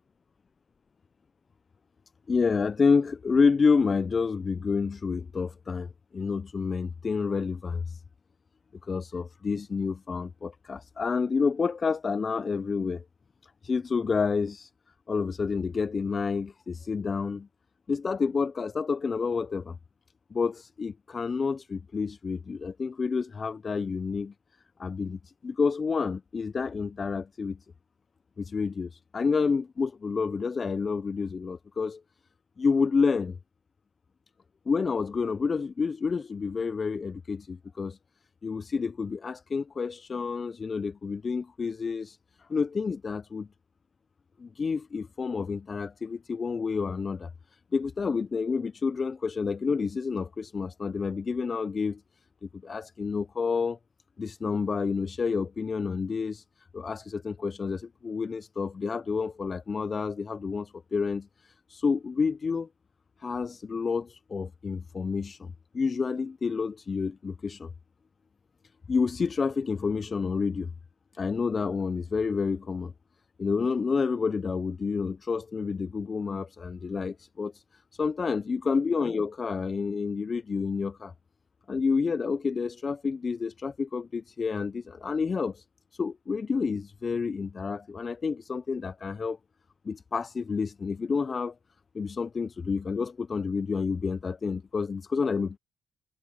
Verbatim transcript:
Yeah, I think radio might just be going through a tough time, you know, to maintain relevance because of this newfound podcast. And you know, podcasts are now everywhere. See two guys, all of a sudden they get a mic, they sit down, they start a podcast, start talking about whatever. But it cannot replace radio. I think radios have that unique ability because one is that interactivity with radios. I know most people love it. That's why I love radios a lot because you would learn. When I was growing up, radios, radios radios used to be very, very educative because you will see they could be asking questions, you know, they could be doing quizzes, you know, things that would give a form of interactivity one way or another. They could start with like, maybe children question, like you know, the season of Christmas now, they might be giving out gifts. They could be asking, you know, call this number, you know, share your opinion on this, or ask you certain questions. There's people winning stuff. They have the one for like mothers, they have the ones for parents. So radio has lots of information, usually tailored to your location. You will see traffic information on radio. I know that one is very, very common. You know, not, not everybody that would, you know, trust maybe the Google Maps and the likes, but sometimes you can be on your car in, in the radio in your car and you hear that okay, there's traffic this, there's traffic updates here and this, and, and it helps. So radio is very interactive and I think it's something that can help with passive listening. If you don't have maybe something to do, you can just put on the radio and you'll be entertained because the discussion that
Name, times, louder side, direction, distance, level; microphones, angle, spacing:
voice 1, 2.3-8.0 8.8-13.0 13.4-14.7 15.1-17.5 17.9-19.8 20.3-24.3 24.8-27.6 28.4-32.0 32.6-33.4 34.7-38.0 38.4-43.5 44.4-47.3 47.7-52.0 52.4-53.8 54.2-62.7 63.2-67.7 68.9-70.7 71.1-72.9 73.4-77.6 78.0-81.1 81.7-85.6 86.0-89.4 89.8-91.6 91.9-95.6, left 5 dB, 35° left, 0.3 m, -29 dB
cardioid pair, 90°, 0 cm